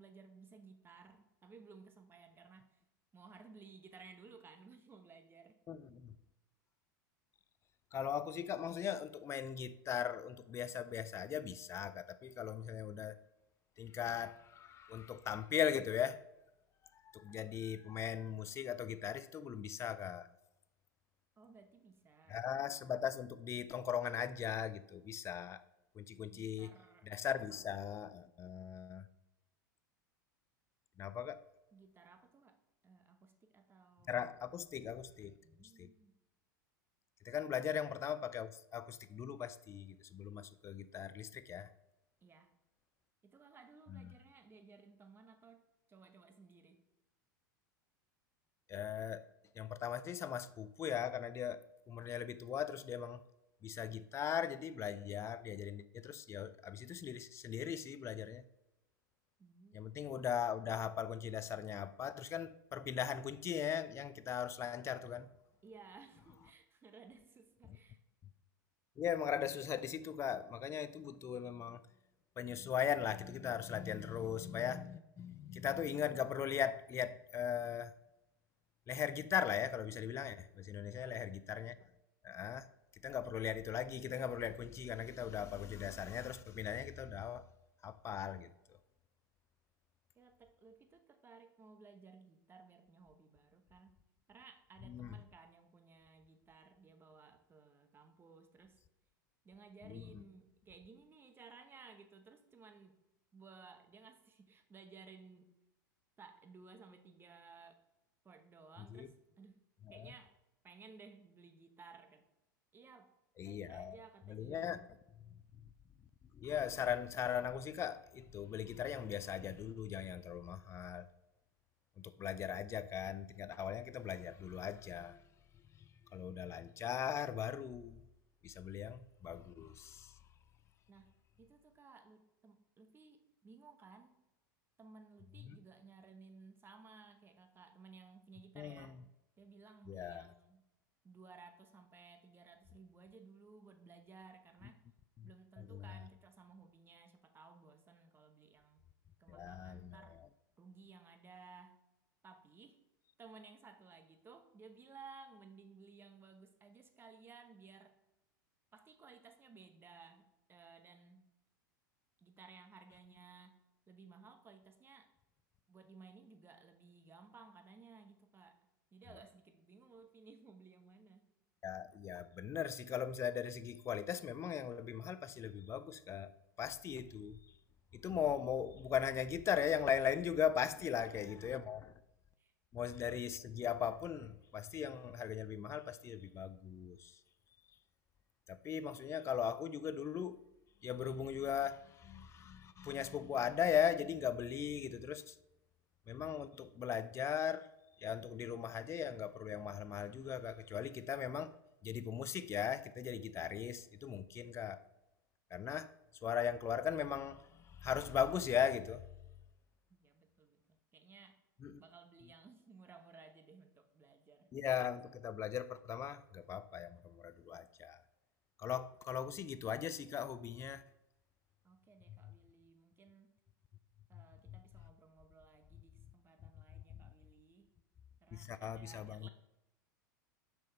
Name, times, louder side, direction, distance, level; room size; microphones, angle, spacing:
voice 1, 0.0-2.8 3.1-5.6 21.4-22.4 26.3-27.6 31.7-32.6 32.8-34.2 35.4-36.1 37.6-37.7 42.2-42.5 43.2-46.8 59.4-60.3 65.6-68.0 80.8-81.2 90.1-94.0 94.3-98.8 99.4-103.0 103.3-105.5 106.2-107.8 108.2-109.6 109.9-110.4 110.6-112.3 112.7-113.1 113.4-114.9 130.9-134.1 134.8-139.0 139.4-140.6 141.0-144.8 145.2-148.8 149.2-150.2 150.6-151.8 152.2-152.8 153.2-157.9 158.7-161.2 162.2-163.6 163.9-165.1 165.7-171.3 180.8-181.2 182.4-182.5 209.9-210.6 210.9-211.4 211.8-214.5 221.6-223.4 224.1-227.7 228.2-229.3, right 4 dB, 20° right, 1.0 m, -59 dB
voice 2, 5.7-6.1 7.9-13.2 13.8-16.2 17.0-20.3 22.3-25.6 26.0-26.7 27.1-29.1 31.0-31.4 34.1-35.3 35.8-35.9 37.2-41.7 43.9-44.1 48.7-49.2 49.6-53.2 53.6-58.4 59.7-65.3 69.0-71.8 72.4-77.9 78.9-81.8 82.2-82.7 83.0-87.4 87.8-88.5 94.9-95.2 99.8-100.2 108.9-109.1 109.9-110.1 113.4-114.0 114.3-114.8 116.3-121.1 122.0-125.2 126.1-128.0 128.4-130.1 135.4-135.6 138.6-139.0 139.9-140.2 145.2-145.3 145.6-145.8 149.3-150.0 171.6-176.3 176.6-177.4 177.9-181.9 182.7-187.2 188.5-190.4 190.8-195.4 196.1-197.7 198.0-201.5 201.8-204.8 205.5-205.9 206.2-209.0 211.6-211.8 214.5-218.0 218.6-220.8 224.5-224.6 228.3-229.3, left 9 dB, 25° left, 0.4 m, -39 dB
6.3 x 6.2 x 5.3 m
figure-of-eight pair, 85°, 11 cm